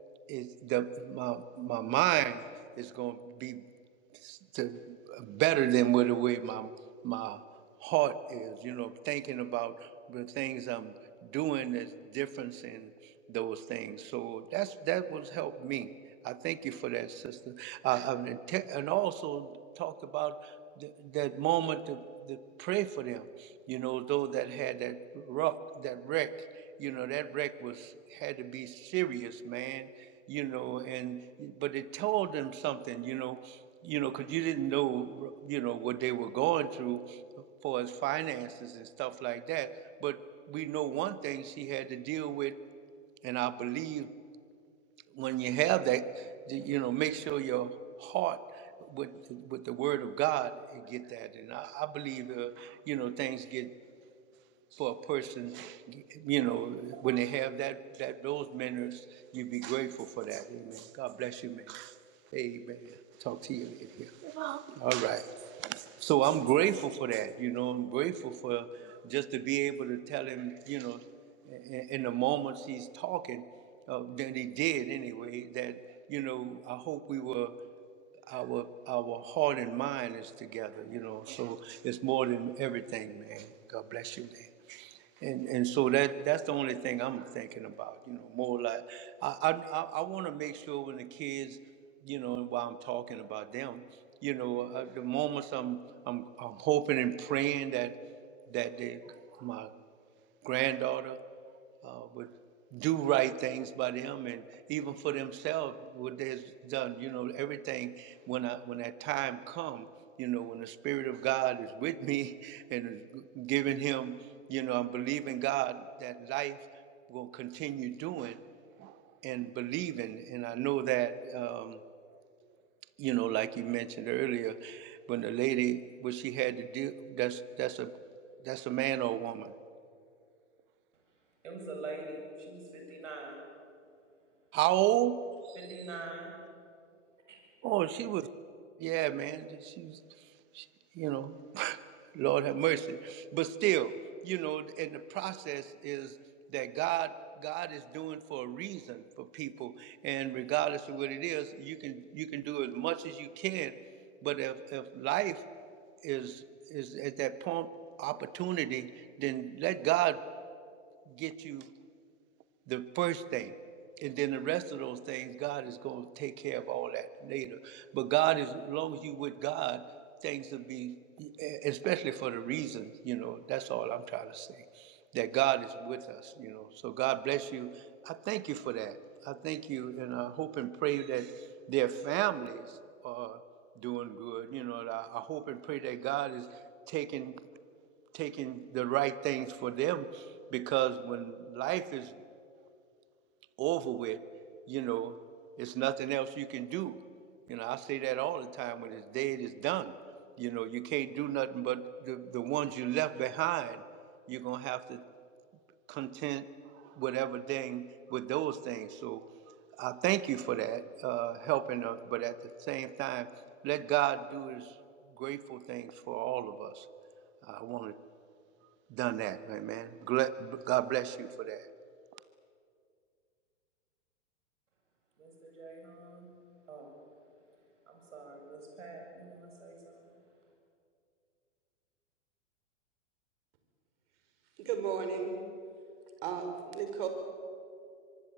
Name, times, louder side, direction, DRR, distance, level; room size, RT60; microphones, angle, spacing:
voice 1, 0.3-2.4 2.8-3.6 4.1-6.7 7.0-7.4 7.8-10.9 11.2-15.9 16.2-37.2 37.6-39.7 40.0-40.2 40.5-42.6 43.2-44.1 45.1-53.7 54.7-61.9 62.3-71.0 71.4-73.4 73.9-77.5 78.3-91.6 92.0-93.8 94.2-95.8 96.1-97.9 98.5-99.7 100.4-101.2 101.8-102.3 102.7-109.9 110.2-114.2 114.5-116.6 117.1-118.4 118.8-121.8 123.0-127.9 128.4-129.5 134.5-135.2 135.5-135.6 137.6-138.3 138.8-140.0 140.5-140.7 140.9-141.8 142.1-143.9 144.2-146.2 146.5-153.8 154.2-155.4 156.0-157.7 158.0-160.2 161.1-161.7 162.7-163.5 164.0-169.8 170.2-179.0 179.2-182.8 183.0-183.4 183.8-186.6 186.9-187.4 188.1-192.1 193.6-194.2 194.7-195.2 195.6-197.0 197.5-199.9 200.4-203.8 204.3-205.0 205.9-206.4 206.7-213.3 213.6-214.7 215.2-216.9 217.4-218.0 218.9-221.7, right 14 dB, 30° right, 16 dB, 1.1 m, -33 dB
voice 2, 131.4-133.4 135.6-136.4 137.3-137.4 225.2-226.3 226.7-226.9 227.9-230.2, right 3 dB, 75° right, 1 dB, 7.7 m, -45 dB
voice 3, 234.6-235.3 236.2-237.1, right 7 dB, 50° right, 6 dB, 5.1 m, -34 dB
25.0 x 24.0 x 8.8 m, 2.3 s
hypercardioid pair, 125°, 37 cm